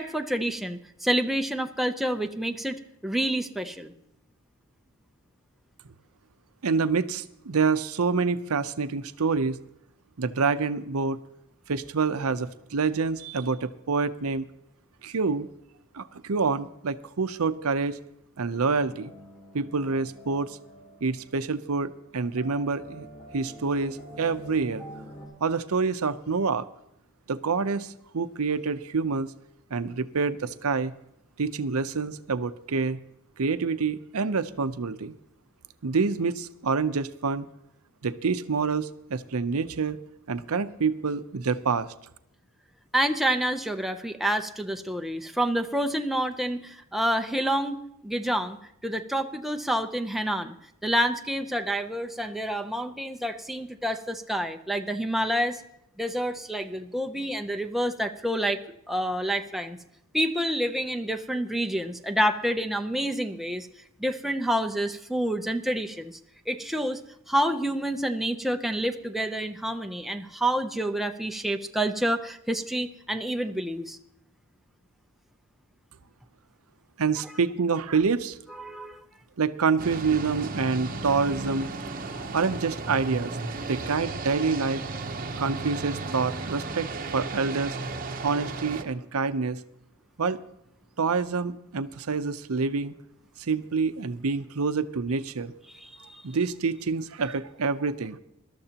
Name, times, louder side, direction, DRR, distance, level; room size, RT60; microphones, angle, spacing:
voice 1, 0.0-3.9 42.9-48.6 48.8-50.6 50.8-55.6 56.0-58.6 58.9-59.8 60.1-63.7 64.0-66.2 66.5-67.0 67.3-74.0 78.6-79.0 95.7-96.2, right 1 dB, ahead, 5 dB, 0.6 m, -28 dB
voice 2, 6.6-9.6 10.2-11.2 11.7-14.5 15.0-15.5 15.9-18.0 18.4-19.1 19.5-20.6 21.0-23.1 23.3-24.8 25.4-26.7 27.3-29.3 29.7-30.9 31.4-33.0 33.4-35.1 35.8-37.5 38.0-40.0 40.3-41.9 77.0-78.4 79.4-83.4 83.7-84.8 85.4-87.8 88.2-89.6 90.2-90.4 91.0-92.9 93.4-95.5 96.2-98.2, right 4 dB, 80° right, 12 dB, 0.7 m, -27 dB
sound 1, 18.4-25.3, right 1 dB, 25° left, 5.2 m, -46 dB
sound 2, 79.8-88.8, right 3 dB, 40° right, 0.9 m, -34 dB
20.5 x 12.5 x 2.9 m, 0.80 s
head